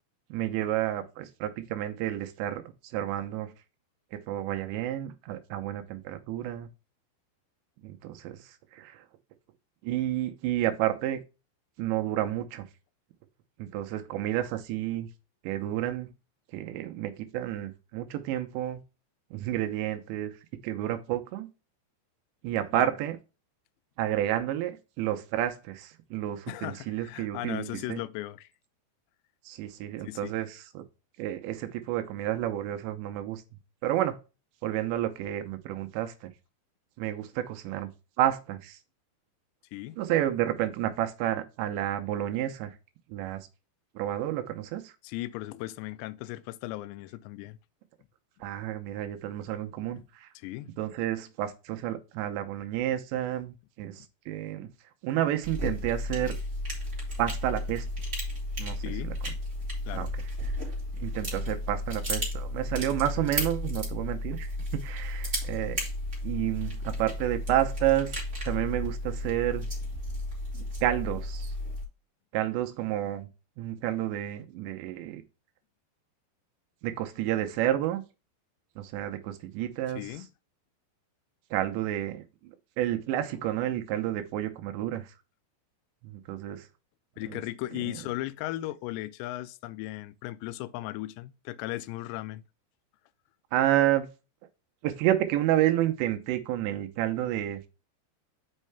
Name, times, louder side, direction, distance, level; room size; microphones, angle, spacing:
voice 1, 0.3-3.5 4.1-6.7 7.8-9.1 9.8-11.2 11.8-12.7 13.6-15.1 15.4-16.1 16.5-18.8 19.3-20.3 20.6-21.5 22.4-23.2 24.0-28.0 29.5-30.9 31.2-33.4 33.8-34.2 34.6-36.3 37.0-37.9 38.2-38.8 40.0-42.8 43.1-43.5 44.0-44.9 48.4-50.3 50.8-54.7 55.0-56.4 57.2-57.9 58.6-59.1 59.9-60.1 60.5-60.6 61.0-65.8 66.2-68.1 68.5-69.7 70.5-71.5 72.3-73.3 73.6-75.2 76.8-78.0 78.8-80.1 81.5-85.1 86.0-86.7 87.3-87.4 87.8-87.9 93.5-94.1 94.8-97.7, right 13 dB, 80° right, 2.9 m, -30 dB
voice 2, 26.5-28.5 30.0-30.3 39.7-40.0 45.0-47.6 50.0-50.1 50.4-50.7 54.6-54.7 58.8-59.1 59.9-60.1 79.9-80.3 87.2-92.4, left 16 dB, 80° left, 2.6 m, -37 dB
sound 1, 55.4-71.8, left 1 dB, 25° right, 1.8 m, -33 dB
7.4 x 5.4 x 3.3 m
omnidirectional pair, 5.2 m